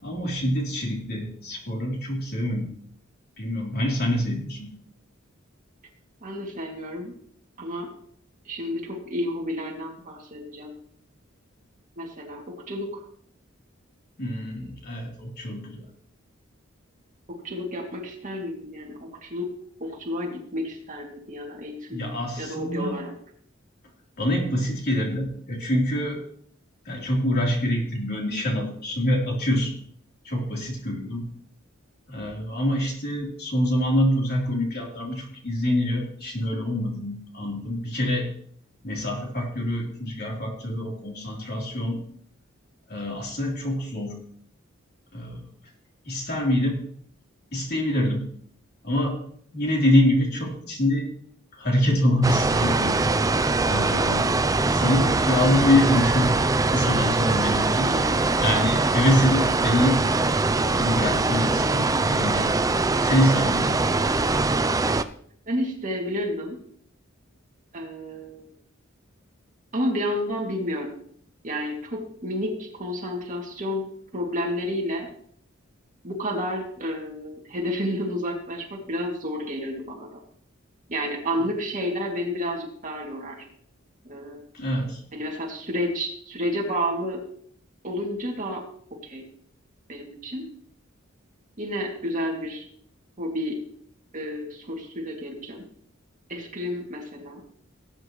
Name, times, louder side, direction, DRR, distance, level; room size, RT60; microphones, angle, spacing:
voice 1, 0.0-2.7 3.4-4.7 14.2-15.9 21.9-23.0 24.2-26.2 26.9-29.7 30.2-31.2 32.1-38.3 38.8-42.0 42.9-44.2 45.1-45.4 46.1-46.8 47.5-48.3 48.8-49.2 49.5-51.1 51.5-53.0 53.6-54.3 54.7-56.4 56.7-57.9 58.4-60.0 60.7-62.6 63.0-63.7 84.5-85.0, left 1 dB, 50° left, -1 dB, 3.6 m, -25 dB
voice 2, 6.2-7.1 7.6-7.9 8.4-10.8 12.0-13.0 17.3-19.5 19.8-23.1 53.9-54.2 57.8-58.2 63.7-64.1 65.5-66.6 67.7-68.5 69.7-71.0 71.4-75.1 76.0-80.2 80.9-83.5 84.0-84.4 85.1-87.2 87.8-89.2 89.9-90.5 91.6-92.7 93.2-93.7 94.1-95.7 96.3-97.4, equal, 40° right, 0 dB, 2.5 m, -31 dB
sound 1, 52.2-65.0, right 3 dB, 15° right, 0.4 m, -22 dB
18.5 x 9.3 x 3.1 m, 0.62 s
head